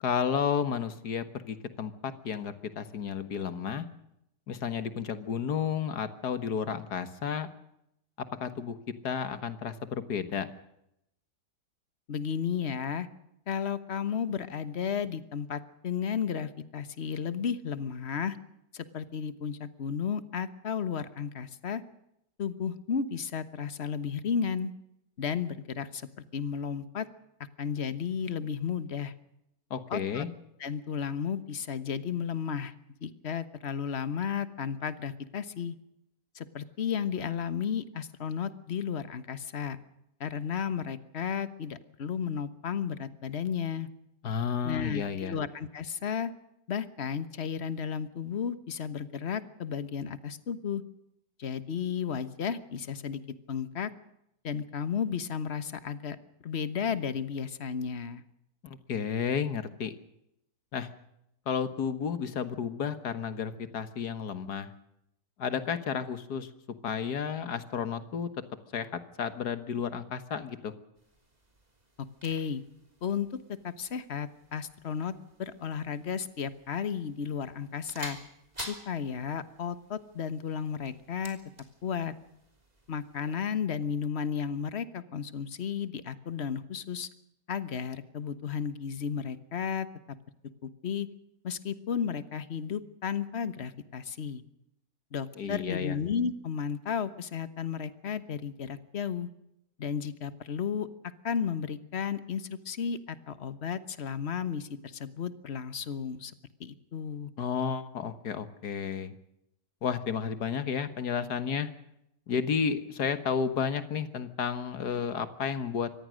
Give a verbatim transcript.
Kalau manusia pergi ke tempat yang gravitasinya lebih lemah, misalnya di puncak gunung atau di luar angkasa, apakah tubuh kita akan terasa berbeda? Begini ya, kalau kamu berada di tempat dengan gravitasi lebih lemah, seperti di puncak gunung atau luar angkasa, tubuhmu bisa terasa lebih ringan dan bergerak seperti melompat akan jadi lebih mudah. Oke, Otot dan tulangmu bisa jadi melemah jika terlalu lama tanpa gravitasi, seperti yang dialami astronot di luar angkasa, karena mereka tidak perlu menopang berat badannya. ah, Nah, iya di ya. luar angkasa, bahkan cairan dalam tubuh bisa bergerak ke bagian atas tubuh. Jadi wajah bisa sedikit bengkak dan kamu bisa merasa agak berbeda dari biasanya. Oke, ngerti. Nah, kalau tubuh bisa berubah karena gravitasi yang lemah, adakah cara khusus supaya astronot tuh tetap sehat saat berada di luar angkasa gitu? Oke, untuk tetap sehat, astronot berolahraga setiap hari di luar angkasa supaya otot dan tulang mereka tetap kuat. Makanan dan minuman yang mereka konsumsi diatur dengan khusus agar kebutuhan gizi mereka tetap tercukupi meskipun mereka hidup tanpa gravitasi. Dokter di Iya ya. bumi memantau kesehatan mereka dari jarak jauh dan jika perlu akan memberikan instruksi atau obat selama misi tersebut berlangsung. Seperti itu. Oh, oke oke. Wah, terima kasih banyak ya penjelasannya. Jadi saya tahu banyak nih tentang, eee, apa yang membuat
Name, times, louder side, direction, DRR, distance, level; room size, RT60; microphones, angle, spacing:
voice 1, 0.0-3.9 4.5-7.5 8.4-8.8 9.0-10.5 29.7-30.3 44.2-45.4 58.6-59.9 60.7-60.9 61.5-64.7 65.4-66.5 66.8-68.3 68.7-70.7 95.4-96.0 107.4-109.1 109.8-111.7 112.3-115.9, left 7 dB, 70° left, 12 dB, 2.1 m, -32 dB
voice 2, 12.1-13.1 13.5-18.4 18.7-21.8 22.4-24.7 25.2-27.1 27.6-29.1 29.9-30.3 30.6-32.7 33.0-35.8 36.3-39.8 40.2-43.9 44.6-46.3 46.7-50.8 51.4-53.2 53.5-53.9 54.4-56.2 56.4-58.2 72.0-72.6 73.0-73.3 73.6-75.1 75.4-78.2 78.6-81.4 81.8-82.1 82.9-87.1 87.5-89.9 90.6-91.1 91.4-94.4 95.1-99.3 99.8-100.9 101.2-106.3 106.6-107.3, left 7 dB, 40° left, 14 dB, 1.4 m, -33 dB
sound 1, 71.0-83.5, right 1 dB, 25° right, 3.5 m, -50 dB
25.0 x 19.0 x 6.5 m, 0.81 s
omnidirectional pair, 1.8 m